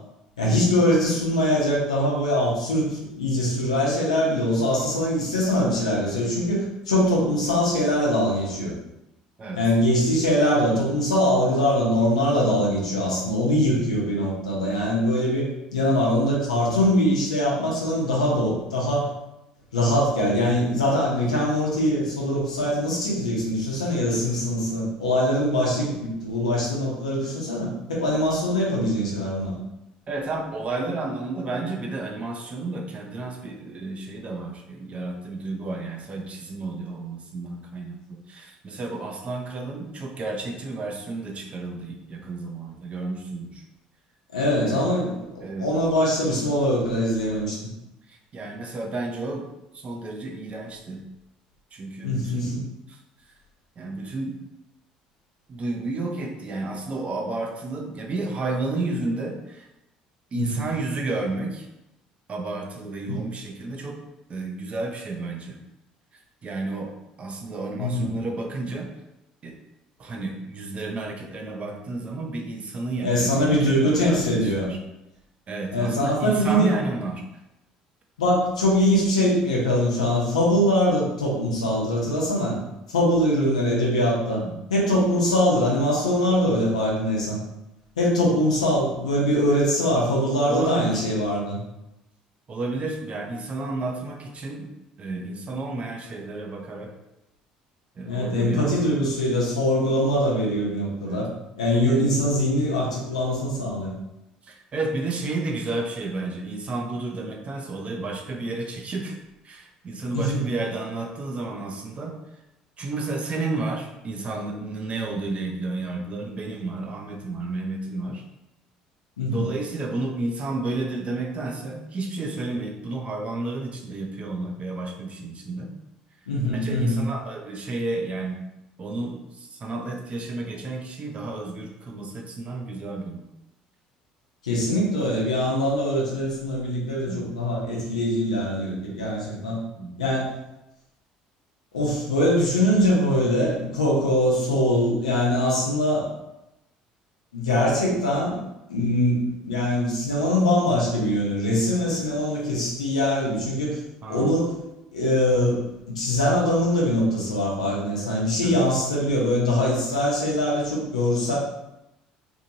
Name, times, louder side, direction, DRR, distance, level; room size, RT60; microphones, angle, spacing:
voice 1, 0.4-8.7 9.5-19.1 19.7-29.5 44.3-47.6 52.0-52.6 60.3-60.6 63.0-63.2 67.8-68.0 73.0-74.7 75.7-76.7 78.2-82.6 82.9-84.4 84.7-87.4 88.0-91.6 98.0-101.3 101.6-103.9 110.1-110.4 119.2-119.5 126.3-127.0 134.4-139.6 140.0-140.3 141.7-146.0 147.3-148.4 148.7-153.8 154.1-154.5 154.9-155.6 155.9-161.4, left 1 dB, 90° left, -4 dB, 0.7 m, -22 dB
voice 2, 30.1-43.6 44.6-44.9 45.4-45.8 48.1-51.0 51.7-52.6 52.9-53.0 53.8-54.4 55.5-59.7 60.3-61.7 62.3-64.0 64.3-65.6 66.4-68.9 69.4-69.6 70.0-74.8 75.5-77.2 84.3-84.6 90.5-91.0 92.5-94.7 95.0-96.9 98.0-99.1 101.0-101.2 101.9-102.0 104.4-109.2 109.4-112.1 112.8-118.2 119.2-125.7 126.4-128.4 128.8-133.3 134.6-134.7 137.1-137.3 139.8-140.0 154.0-154.4 158.4-158.6, right 2 dB, 40° right, 2 dB, 0.6 m, -31 dB
2.8 x 2.6 x 2.7 m, 0.91 s
hypercardioid pair, 60°, 3 cm